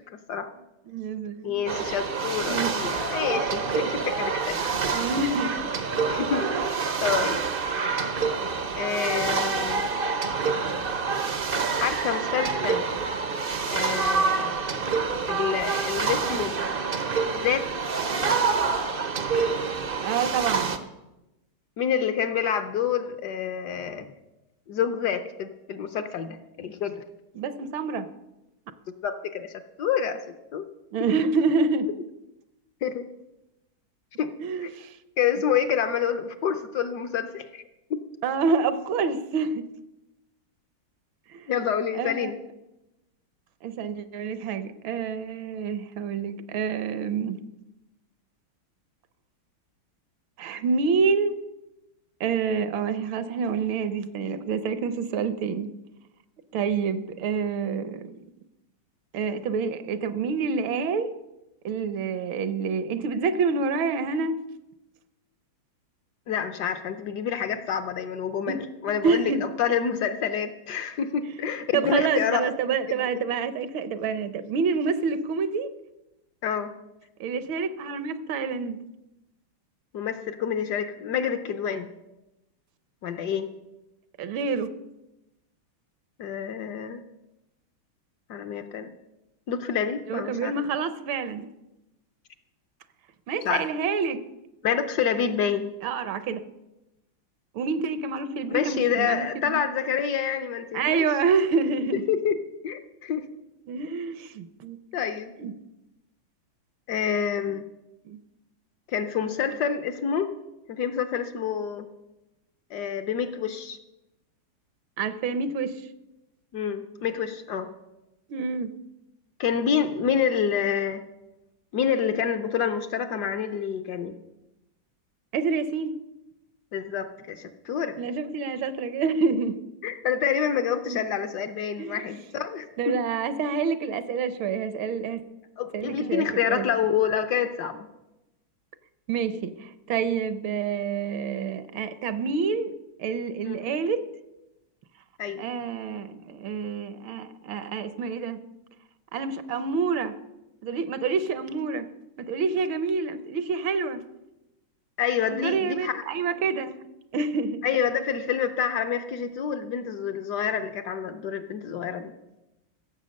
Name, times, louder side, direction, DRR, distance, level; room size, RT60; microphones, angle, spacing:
voice 1, 0.1-0.5 1.4-4.7 6.1-6.6 7.0-7.4 8.8-9.8 11.8-12.8 13.7-14.6 15.3-16.6 17.4-17.7 21.8-24.1 24.7-27.0 29.0-30.7 32.8-33.0 34.2-34.3 34.6-34.7 35.2-37.6 37.9-38.0 41.5-42.4 66.3-68.6 68.8-72.5 72.9-73.3 76.4-76.7 79.9-81.9 83.0-83.5 86.2-87.0 88.3-88.9 89.5-90.5 93.4-93.6 94.6-95.7 98.5-101.1 102.1-102.4 102.6-103.3 104.9-105.3 106.9-107.6 108.9-110.3 110.7-111.9 112.7-113.8 116.5-117.7 119.4-121.0 121.7-124.2 126.7-128.0 129.3-129.4 129.8-133.0 135.6-137.9 143.4-143.6 145.2-145.4 155.0-156.0 157.6-162.1, left 8 dB, 65° left, 9 dB, 1.1 m, -27 dB
voice 2, 0.9-1.6 2.5-2.7 4.9-5.5 6.3-6.5 20.0-20.7 27.3-28.1 30.9-31.9 34.4-35.0 38.2-39.6 41.3-41.5 41.9-42.3 43.6-47.4 50.4-51.4 52.2-55.7 56.5-58.1 59.1-61.1 61.6-64.4 68.5-68.6 69.0-69.4 71.7-75.7 77.2-78.8 84.2-84.7 90.1-91.5 93.3-94.2 95.8-96.4 97.5-99.6 100.7-102.0 103.7-104.8 105.4-105.5 108.0-108.2 115.0-115.8 118.3-118.7 125.3-126.0 128.0-129.6 130.9-131.0 131.8-132.0 132.8-135.2 135.7-136.6 139.1-142.7 143.0-144.0 145.4-148.4 149.1-150.2 150.6-151.9 152.2-154.0 155.3-156.8 157.1-157.6, right 5 dB, 75° right, 13 dB, 1.5 m, -27 dB
sound 1, 1.7-20.8, right 5 dB, 60° right, 0.5 m, -27 dB
15.0 x 7.4 x 6.4 m, 0.95 s
omnidirectional pair, 2.3 m